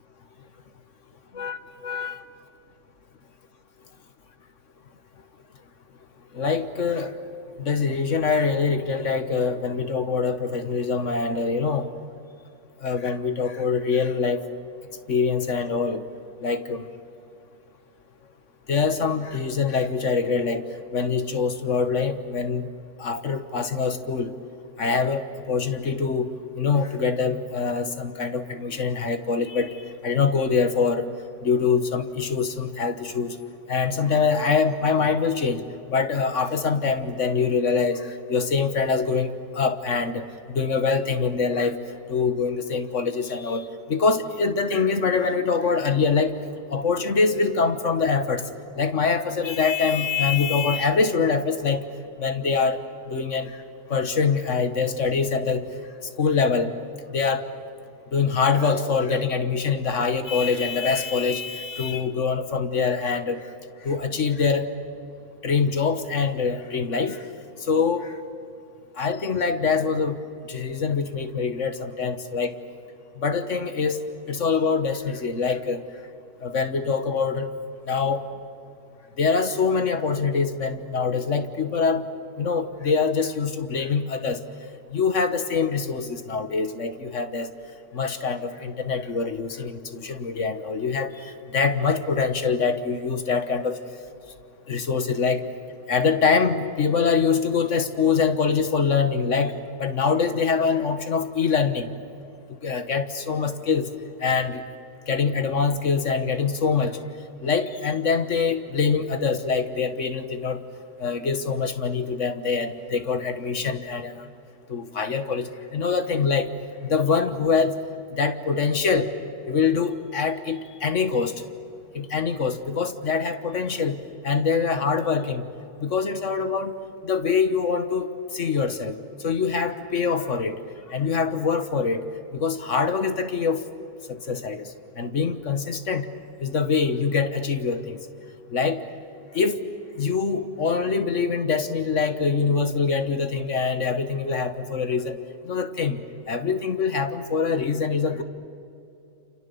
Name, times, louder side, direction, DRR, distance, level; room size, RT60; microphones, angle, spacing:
voice 1, 1.8-2.1 6.3-7.1 7.6-11.9 12.8-14.4 15.1-16.0 16.4-16.9 18.7-20.6 20.9-22.7 23.0-24.3 24.8-26.3 26.6-31.1 31.4-33.4 33.7-41.8 42.1-46.4 46.7-48.4 48.7-51.8 52.2-52.8 53.1-53.6 53.9-55.6 56.2-56.7 57.1-57.5 58.1-63.5 63.8-64.7 65.4-67.2 67.6-68.1 69.0-70.2 70.5-72.6 73.2-74.0 74.3-75.8 76.4-77.5 77.8-78.3 79.2-82.1 82.4-84.4 84.9-87.5 87.9-93.8 94.7-95.4 95.9-99.5 99.8-101.9 102.6-103.9 104.2-104.6 105.1-107.0 107.4-110.6 111.0-114.3 114.7-116.5 116.8-117.8 118.1-119.1 119.5-121.3 121.9-124.0 124.2-125.4 125.8-126.7 127.0-129.0 129.2-130.6 130.9-132.0 132.3-133.7 134.1-136.1 136.4-138.0 138.5-138.8 139.3-139.6 140.0-145.2 145.4-146.0 146.3-148.2, left 5 dB, 45° left, 9 dB, 1.5 m, -24 dB
29.5 x 29.0 x 7.0 m, 2.6 s
omnidirectional pair, 1.9 m